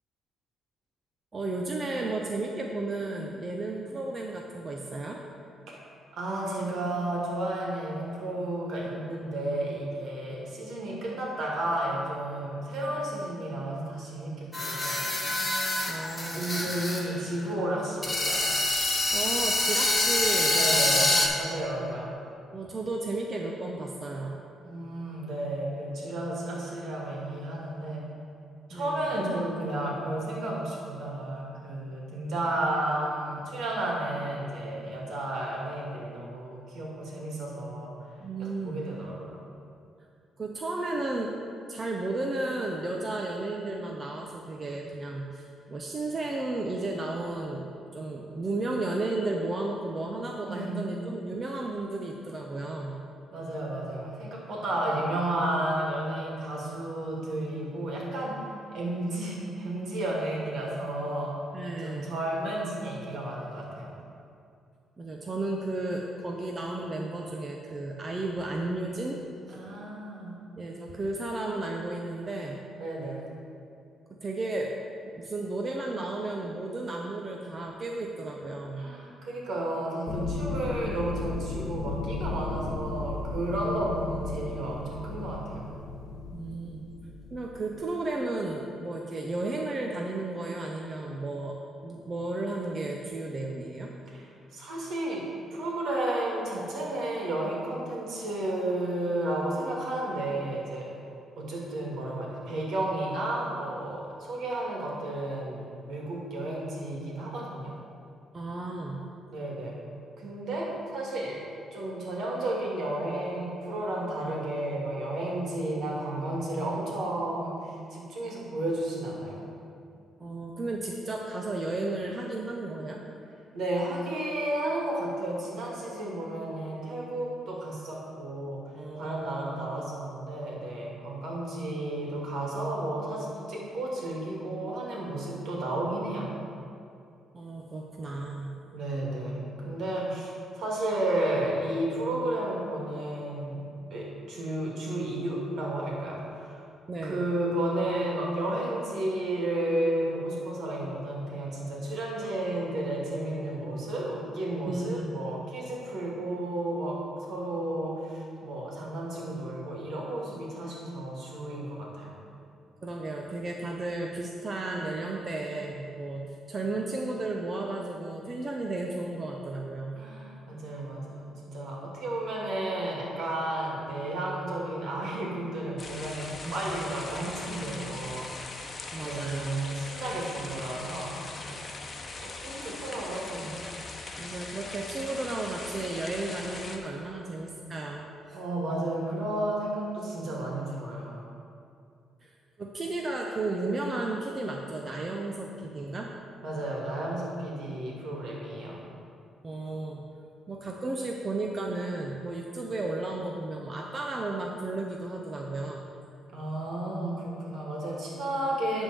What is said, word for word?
어, 요즘에 뭐 재밌게 보는 예능 프로그램 같은 거 있어요? 아, 제가 좋아하는 예능 프로가 있는데, 이게 시즌이 끝났다가 요즘 새로운 시즌이 나와서 다시 재밌게 보고 있어요. 어, 이름이 지구 오락실이에요. 어, 네, 지락실. 아세요, 맞아요. 어, 저도 재밌게 몇 번 봤어요. 음, 네. 그 줄여서 지락실이라고 얘기하는데, 네. 처음에는 저도 그냥 별 생각 없이 보다가 그 등장, 출연하는 이제 여자 연예인들이 너무 귀엽고 재밌어서 계속 보게 음, 되더라고요. 그 처음에는 잘 모르는 여자 연예인들만 나와서 되게 그냥 뭐 신생 이제 나온 좀 무명 연예인들 모아놓고 뭐 하나 보다 했더니 좀 음. 유명한 분들이 있더라고요. 맞아요, 맞아요. 생각보다 유명한 연예인 가수들이고 약간 엠지, 엠지 연예인이라서 좀 네. 젊은 층에 인기가 많은 것 같아요. 맞아요. 저는 그, 거기 나오는 멤버 중에 그 아이브 안유진? 아, 예, 저 그 사람은 알고 있는데, 네네. 그 되게 무슨 노래만 나오면 모든 안무를 다 깨고 있더라고요. 그니까요. 다들 춤을 너무 잘 추고 막 끼가 많아서 그러다 보는 재미가 엄청 큰 것 같아요. 음, 그러면 그 프로그램은 뭐 이렇게 여행을 다니는 거예요? 아니면 뭐, 뭘 하는 게 주요 내용이에요? 사실 프로그램 자체는 여행 컨텐츠라고 생각하는데 이제 어쨌든 뭐라고 해야 되지? 배경이나 뭐 소개하는 것들은 외국 여행지이긴 하거든요. 아, 네네. 근데 사실 좀 전형적인 여행 프로랑 다르게 뭐 여행지나 관광지를 엄청 집중해서 보여주진 않아요. 어, 그러면 직접 가서 여행을 하긴 하는 거예요? 네, 하긴 하는 것 같아요. 지난 시즌 보면은 태국도 갔었고, 다른 나라도 어, 나왔었는데, 네, 관광지도 가서 뭐 사진도 찍고 즐기고 하는 모습도 나오긴 해요. 어, 그렇구나. 네, 네. 근데 사실 이 프로그램을 보는 왜 주, 주 이유라고 할까요? 네. 그거는 막 여행지를 보고 싶어서라기보다는 그냥 진짜 출연진들의 재밌는 모습, 웃긴 모습, 음, 뭐 퀴즈 풀고 막 서로 뭐 장난치고 놀고 이런 모습이 사실 더 주인 것 같아요. 그러게요. 되게 다들 비슷한 연령대에 뭐 젊은 친구들 모아가지고 텐션이 되게 좋은 것 같더라고요. 맞아요, 맞아요. 진짜 어떻게 보면은 약간 내향적인 아이분들은 보면은 돈 빨린다고 할 정도로 네, 너무 맞아요. 신나게 잘 놀아서 보기 좋더라고요, 저는. 맞아요. 그렇게 친구들하고 같이 여행 다니는 게 얼마나 재밌을까요? 어, 맞아요. 그런 생각도 진짜 많이 들어요. 그 피디가 그 유명한 피디 맞죠? 나영석 피디인가? 맞아요. 나영석 피디 프로그램이에요. 어, 뭐 가끔씩 보니까는 뭐 유튜브에 올라온 거 보면 뭐 아빠라고 막 부르기도 하더라고요. 아, 그렇구나. 맞아요. 친하게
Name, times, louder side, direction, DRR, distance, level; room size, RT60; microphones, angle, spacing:
voice 1, 1.3-5.2 15.9-16.5 19.1-21.3 22.5-24.4 28.7-29.0 38.2-38.9 40.4-41.3 41.7-47.7 47.9-53.0 61.5-62.1 65.0-69.2 70.6-72.6 74.1-74.7 75.1-78.9 86.3-86.9 87.3-91.6 91.8-93.9 108.3-109.0 120.2-123.0 128.7-129.5 137.3-138.6 146.9-147.3 154.7-155.2 162.8-170.0 176.3-176.5 178.9-179.6 184.2-188.4 192.2-196.1 199.4-200.1 200.5-205.9, right 2 dB, 35° right, 0 dB, 0.7 m, -33 dB
voice 2, 6.1-15.2 16.3-18.5 20.5-22.2 24.6-28.1 28.7-37.9 38.4-39.4 50.5-50.9 53.3-61.4 61.8-64.0 69.5-70.3 72.8-73.2 78.7-85.7 94.1-100.9 101.4-107.7 109.3-109.8 110.2-111.4 111.7-119.4 123.5-128.6 129.0-136.3 138.7-146.6 147.0-162.2 170.0-178.7 179.0-181.6 182.2-183.6 188.3-191.2 196.4-198.8 206.3-208.8, right 1 dB, 70° right, -3 dB, 2.2 m, -32 dB
sound 1, 14.5-17.0 17.3-17.4 18.0-21.3, left 1 dB, 15° left, 1.7 m, -26 dB
sound 2, 80.1-87.9, left 3 dB, 80° left, 0.7 m, -35 dB
sound 3, 175.8-186.8, left 3 dB, 40° left, 1.0 m, -41 dB
10.0 x 3.7 x 6.9 m, 2.4 s
cardioid pair, 90°, 0 cm